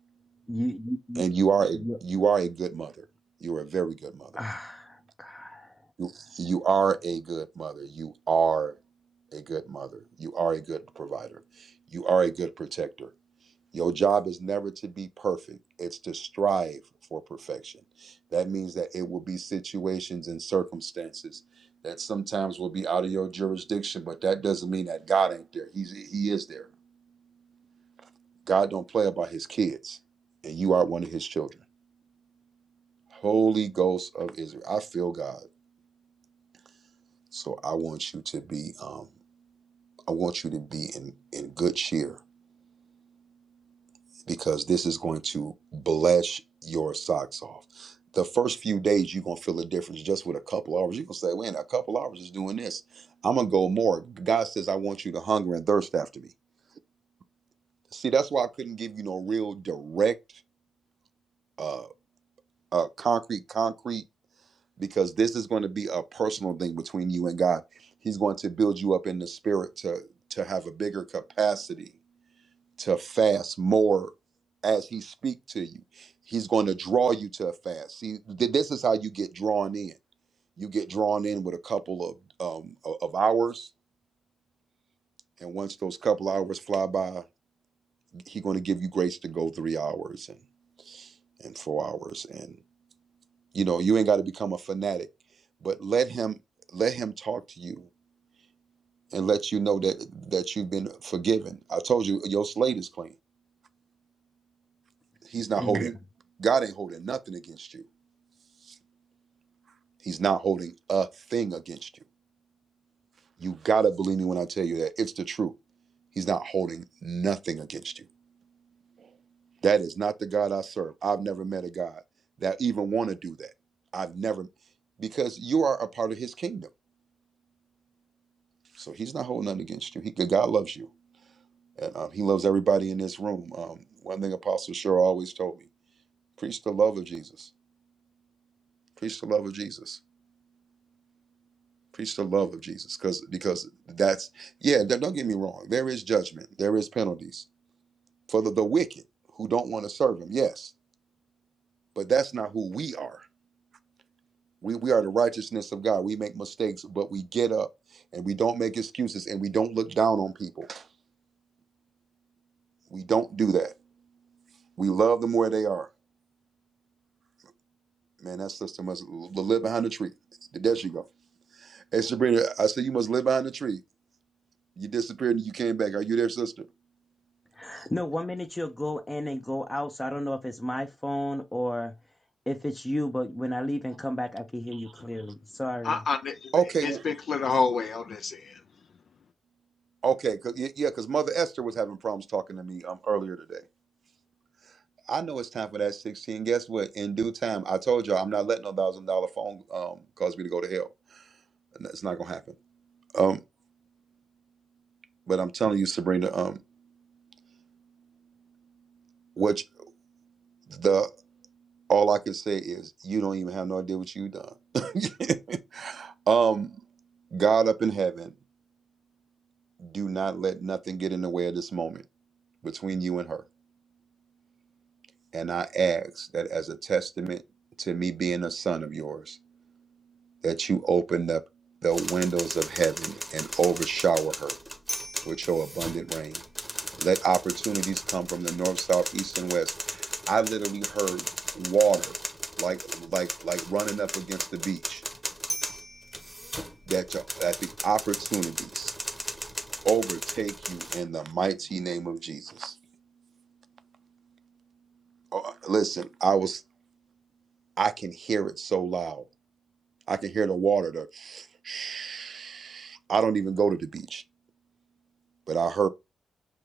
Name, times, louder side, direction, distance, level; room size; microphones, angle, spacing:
voice 1, 0.5-1.2 1.7-2.0 4.3-5.8 105.6-105.9 177.5-181.9 182.5-186.0, left 1 dB, 20° left, 0.6 m, -32 dB
voice 2, 1.2-3.0 3.4-4.3 6.0-8.8 9.3-11.4 11.9-13.1 13.7-16.8 17.1-17.7 18.0-21.4 21.8-26.7 28.5-30.0 30.4-31.5 33.1-35.5 37.3-39.1 40.1-42.2 44.3-56.3 57.9-60.2 61.6-61.9 62.7-64.0 64.8-67.6 68.0-71.9 72.8-74.1 74.6-79.9 80.6-83.7 85.4-87.2 88.1-90.4 90.9-91.1 91.4-92.6 93.5-95.1 95.6-96.4 96.7-97.9 99.1-103.1 105.2-106.0 106.4-107.8 110.0-111.9 113.4-115.5 116.2-118.1 119.6-122.0 122.4-123.5 123.9-124.5 125.0-126.7 128.8-130.9 131.8-135.6 136.4-137.5 139.0-140.0 141.9-147.4 148.3-149.0 149.4-150.7 152.0-153.3 154.6-157.7 158.1-160.8 162.9-163.7 164.8-165.9 168.2-170.1 170.5-171.0 171.6-173.8 174.8-176.7 177.7-177.9 186.5-187.0 190.0-193.6 195.1-200.9 201.8-202.4 203.1-203.4 205.3-206.6 209.4-209.6 210.7-211.1 211.9-216.8 217.3-218.3 219.8-222.0 222.6-223.4 225.3-227.4 227.8-229.4 230.4-231.4 231.8-234.6 235.3-236.4 237.0-241.3 241.5-242.2 242.6-245.0 246.9-248.9 249.8-252.7 255.3-256.6 257.8-259.2 260.1-264.2 265.5-265.9, right 6 dB, 65° right, 0.4 m, -28 dB
voice 3, 185.8-186.5 186.8-188.6, left 4 dB, 65° left, 0.5 m, -28 dB
sound 1, 231.9-251.0, right 1 dB, 10° right, 0.9 m, -36 dB
5.8 x 2.3 x 3.3 m
supercardioid pair, 50°, 0 cm